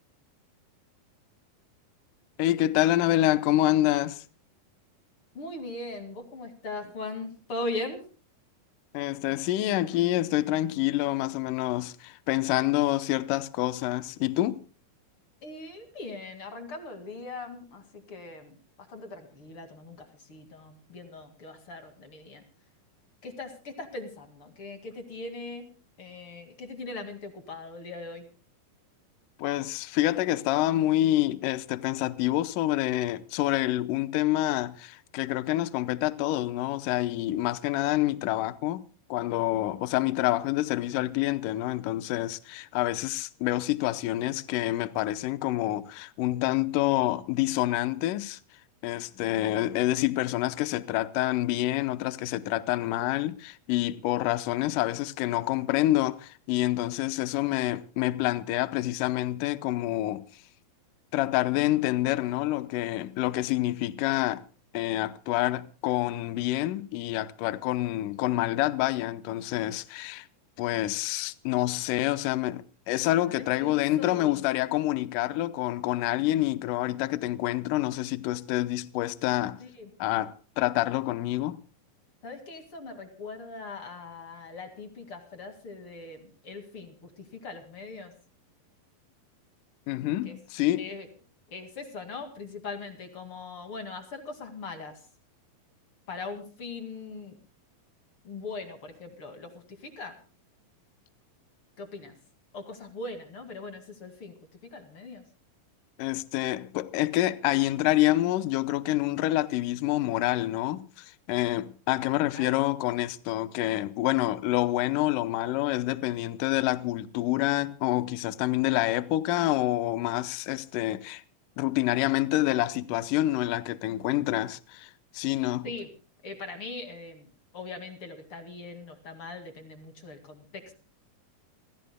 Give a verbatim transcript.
Hey, ¿qué tal, Anabela? ¿Cómo andas? Muy bien, ¿vos cómo estás, Juan? ¿Todo bien? Este, sí, aquí estoy tranquilo, más o menos pensando ciertas cosas. ¿Y tú? Eh, bien, arrancando el día, así que bastante tranquila, tomando un cafecito, viendo qué va a ser de mi día. ¿Qué estás, qué estás pensando? ¿Qué, qué te tiene, eh, qué te tiene la mente ocupado el día de hoy? Pues fíjate que estaba muy este, pensativo sobre, sobre el- un tema que creo que nos compete a todos, ¿no? O sea, y más que nada en mi trabajo, cuando, o sea, mi trabajo es de servicio al cliente, ¿no? Entonces, a veces veo situaciones que me parecen como un tanto disonantes. Este, es decir, personas que se tratan bien, otras que se tratan mal, y por razones a veces que no comprendo. Y entonces eso me, me plantea precisamente como tratar de entender, ¿no? Lo que, lo que significa eh, actuar con bien y actuar con, con maldad, vaya. Entonces, pues no sé, o sea, me- es algo que traigo dentro, me Eso, gustaría comunicarlo con, con alguien y creo ahorita que te encuentro, no sé si tú estés dispuesta sí. a tratarlo conmigo. ¿Sabes que eso me recuerda a la típica frase de el fin justifica los medios? Que Ujú, es, sí. eh, es eso, ¿no? Principalmente, como, bueno, hacer cosas malas para un fin bueno, por ejemplo, ¿lo justifica? ¿Qué opinas? O cosas buenas, ¿no? Pero bueno, es eso el fin, ¿justifica los medios? Este, pues, es que ahí entraríamos, yo creo que en un relativismo moral, ¿no? Eh, ¿a qué me Claro. refiero con esto? Que, bueno, lo bueno o lo malo es dependiente de la cultura o quizás también de la época o más, este, rutinariamente de la situación, ¿no? En la que te encuentras. Sí, ¿no? Sí, eh, para mí, eh, obviamente lo que está bien o está mal depende mucho del contexto.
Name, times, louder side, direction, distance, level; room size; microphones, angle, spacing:
voice 1, 2.4-4.2 8.9-14.6 29.4-48.4 48.8-60.2 61.1-64.4 64.7-70.3 70.6-79.6 80.0-81.6 89.9-90.9 106.0-121.2 121.6-125.7, left 16 dB, 75° left, 2.2 m, -27 dB
voice 2, 5.3-8.1 15.4-18.6 18.9-22.4 23.2-25.7 26.0-28.3 73.3-74.3 79.6-79.9 82.2-88.1 90.2-90.3 90.8-91.1 91.5-95.0 96.1-97.4 98.2-100.1 101.8-102.1 102.5-104.3 104.7-105.2 112.3-112.5 125.6-125.9 126.2-130.7, left 3 dB, 40° left, 2.6 m, -40 dB
29.5 x 16.0 x 2.2 m
omnidirectional pair, 4.3 m